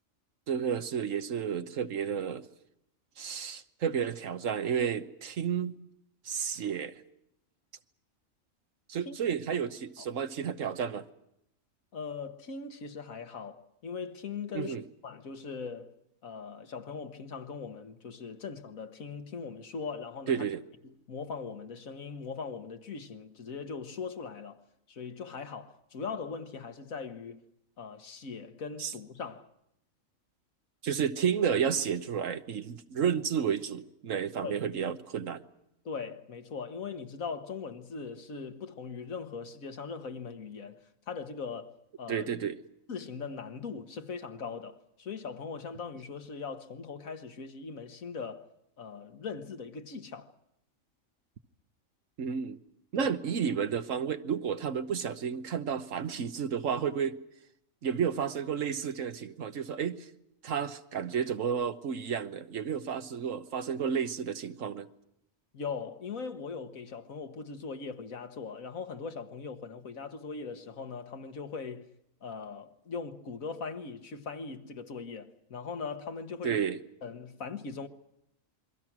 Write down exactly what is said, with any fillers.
这个是也是特别的特别的挑战，因为听写，所以听所以还有其什么其他挑战吗？呃，听其实还好，因为听跟说嗯哼，嘛，就是呃，小朋友平常跟我们就是正常的听听我们说，然后呢，他对对对，模仿我们的声音，模仿我们的句型，直接就说出来了，所以就还好。主要的问题还是在于呃写跟读上。就是听了要写出来，以认字为主那一方面会对。比较困难。对，没错，因为你知道中文字是不同于任何世界上任何一门语言，它的这个呃对对对，字形的难度是非常高的，所以小朋友相当于说是要从头开始学习一门新的呃认字的一个技巧。嗯，那以你们的方位，如果他们不小心看到繁体字的话，会不会有没有发生过类似这样的情况？就是说，诶，他感觉怎么不一样的？有没有发生过发生过类似的情况呢？有，因为我有给小朋友布置作业回家做，然后很多小朋友可能回家做作业的时候呢，他们就会呃用谷歌翻译去翻译这个作业，然后呢，他们就会变对，成繁体中。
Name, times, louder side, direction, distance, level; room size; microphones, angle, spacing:
voice 1, 0.5-2.5 3.2-5.8 6.2-6.9 8.9-11.1 14.5-14.8 20.3-20.6 28.8-28.9 30.8-35.4 42.1-42.6 52.2-52.6 52.9-57.2 57.8-60.1 60.4-64.9 76.4-76.8, right 7 dB, 70° right, 1.5 m, -31 dB
voice 2, 9.1-9.6 11.9-14.8 15.0-15.9 16.2-20.5 21.1-24.6 24.9-27.4 27.8-29.5 34.4-34.6 35.9-42.3 42.9-48.5 48.8-50.3 53.0-53.1 65.5-71.9 72.2-76.6 77.0-77.9, left 5 dB, 90° left, 1.9 m, -40 dB
28.0 x 22.5 x 6.1 m
omnidirectional pair, 1.4 m